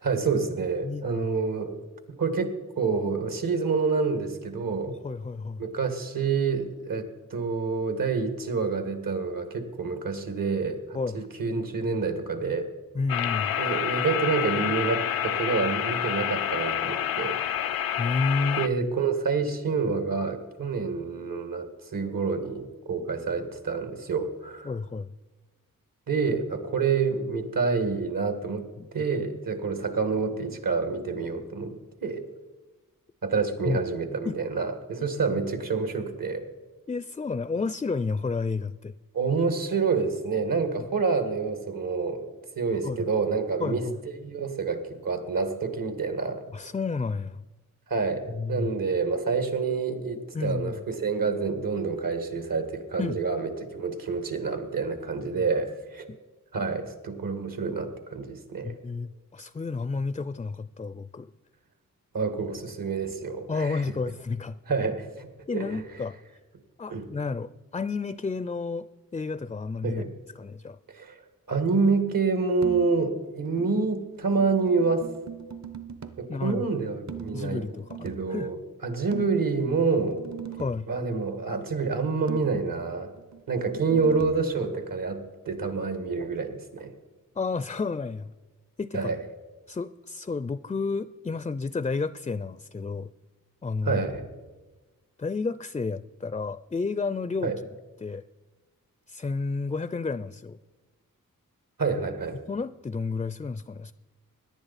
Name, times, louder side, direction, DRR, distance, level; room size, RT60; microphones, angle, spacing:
voice 1, 0.0-1.7 2.2-5.0 5.6-10.8 11.1-12.7 13.6-17.4 18.6-24.7 26.1-31.7 32.0-32.2 33.2-36.4 39.1-43.8 44.2-46.4 47.9-56.1 56.5-58.7 62.1-63.8 64.7-65.3 65.5-65.8 66.9-67.1 69.8-70.1 70.9-71.2 71.5-75.1 76.2-77.7 78.0-78.6 78.8-80.2 80.9-83.1 83.5-86.9 88.9-89.2 93.8-94.3 97.4-97.6 101.8-102.4, right 4 dB, 70° right, 7 dB, 1.8 m, -28 dB
voice 2, 4.9-5.6 10.9-11.3 12.9-13.5 18.0-18.6 24.6-25.1 28.8-28.9 33.6-33.8 34.1-34.4 35.0-35.1 36.9-38.9 42.8-43.1 43.6-44.0 46.5-47.4 48.3-48.7 50.3-50.8 53.0-53.2 55.2-55.4 56.1-56.2 58.6-61.3 63.5-64.6 65.5-66.2 66.8-68.9 69.1-70.1 70.4-70.8 76.3-76.7 77.3-78.5 80.6-80.9 87.4-88.3 88.8-89.1 89.7-93.1 93.6-94.1 95.2-97.5 98.0-98.3 99.1-100.6 102.5-103.9, left 4 dB, 20° left, 16 dB, 0.4 m, -31 dB
sound 1, 13.1-18.7, left 10 dB, 85° left, 0.5 m, -28 dB
sound 2, 72.6-73.1 73.4-76.3 77.1-78.3 79.1-80.9 82.3-84.5, right 7 dB, 50° right, 0.9 m, -41 dB
17.5 x 10.5 x 4.1 m, 1.2 s
cardioid pair, 50°, 35 cm